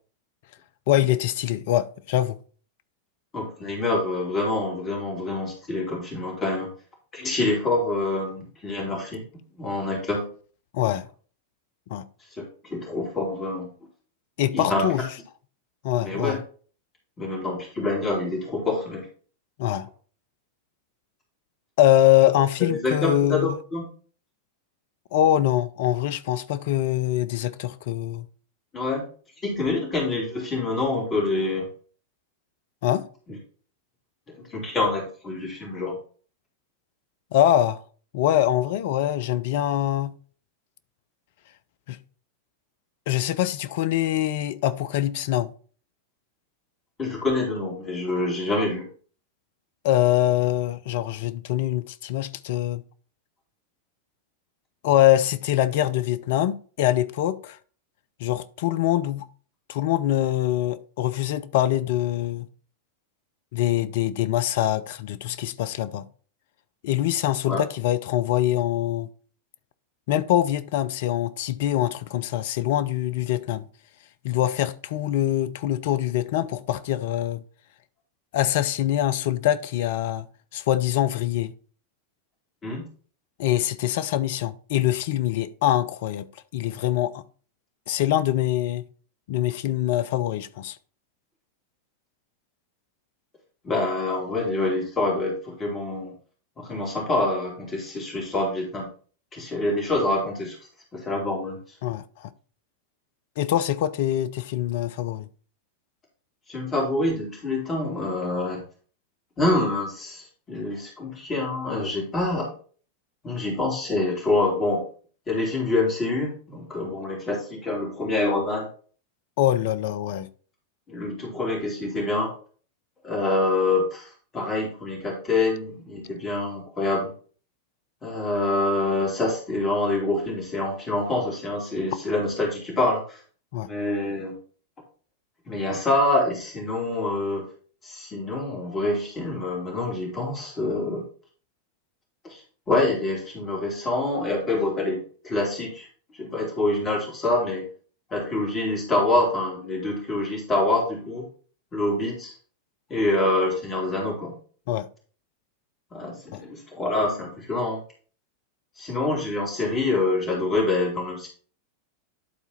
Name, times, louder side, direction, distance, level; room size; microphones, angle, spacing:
voice 1, 0.9-2.4 10.7-11.1 11.9-12.1 14.4-15.1 15.8-16.4 19.6-19.9 21.8-23.6 25.1-28.3 32.8-33.1 37.3-37.8 38.1-40.1 41.9-42.0 43.1-45.5 49.8-52.8 54.8-57.6 58.2-59.3 59.7-62.5 63.5-66.1 66.8-69.1 70.1-73.6 74.2-77.4 78.3-80.3 80.5-81.5 83.4-86.3 86.5-87.2 87.9-88.8 89.3-90.8 101.8-102.3 103.4-105.3 119.4-120.3 133.5-133.7 154.7-154.9 156.3-156.4, left 13 dB, 50° left, 0.5 m, -24 dB
voice 2, 3.3-6.7 7.1-9.2 9.6-10.3 12.6-13.7 14.5-14.9 16.0-16.4 17.2-19.1 22.7-23.8 28.7-29.0 29.4-31.7 34.3-36.0 47.0-48.9 67.5-67.6 82.6-82.8 93.6-96.1 96.6-98.9 99.3-100.6 100.9-101.6 106.5-108.6 109.4-112.5 113.2-114.8 115.3-118.7 120.9-122.3 123.0-127.1 128.0-133.2 133.6-134.4 135.5-137.4 137.8-141.0 142.2-142.4 142.7-145.9 146.1-147.6 148.1-151.2 151.7-152.3 152.9-154.3 155.9-157.8 158.8-161.3, left 2 dB, 25° left, 2.9 m, -26 dB
11.0 x 4.0 x 4.2 m
figure-of-eight pair, 90°, 0 cm